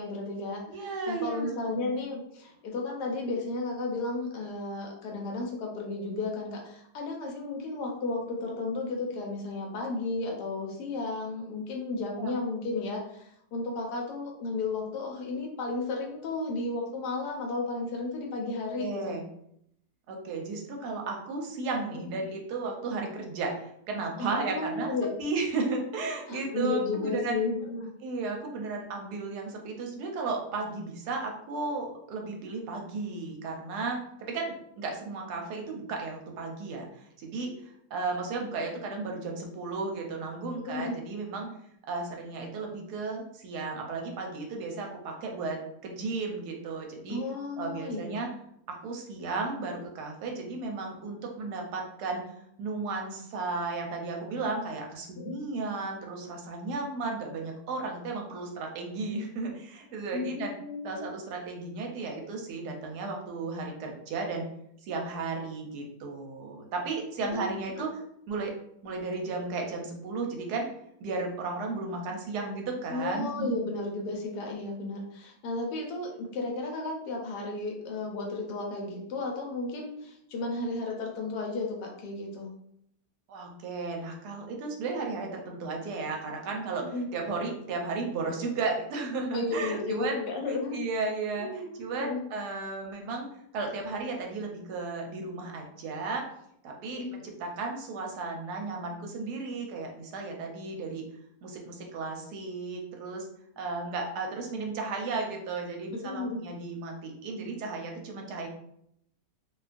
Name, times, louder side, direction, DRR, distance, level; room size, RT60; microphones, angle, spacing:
voice 1, 0.0-19.2 24.2-25.2 26.3-27.9 40.6-41.0 47.1-48.2 55.2-55.4 60.1-61.1 67.3-67.4 72.9-82.5 86.9-87.1 89.3-90.8 91.4-92.2 96.9-97.1 105.9-106.4, left 3 dB, 80° left, 1 dB, 1.2 m, -33 dB
voice 2, 0.7-1.9 12.2-12.3 18.8-19.2 20.1-24.9 25.2-27.4 28.0-41.5 41.9-47.2 47.6-48.3 48.7-52.2 52.6-60.5 60.8-64.5 64.8-68.5 68.8-70.6 71.0-73.6 83.3-90.1 90.7-93.3 93.5-96.2 96.6-101.0 101.4-103.3 103.6-108.5, right 3 dB, 75° right, 1 dB, 1.1 m, -34 dB
2.8 x 2.2 x 2.4 m, 0.73 s
omnidirectional pair, 1.8 m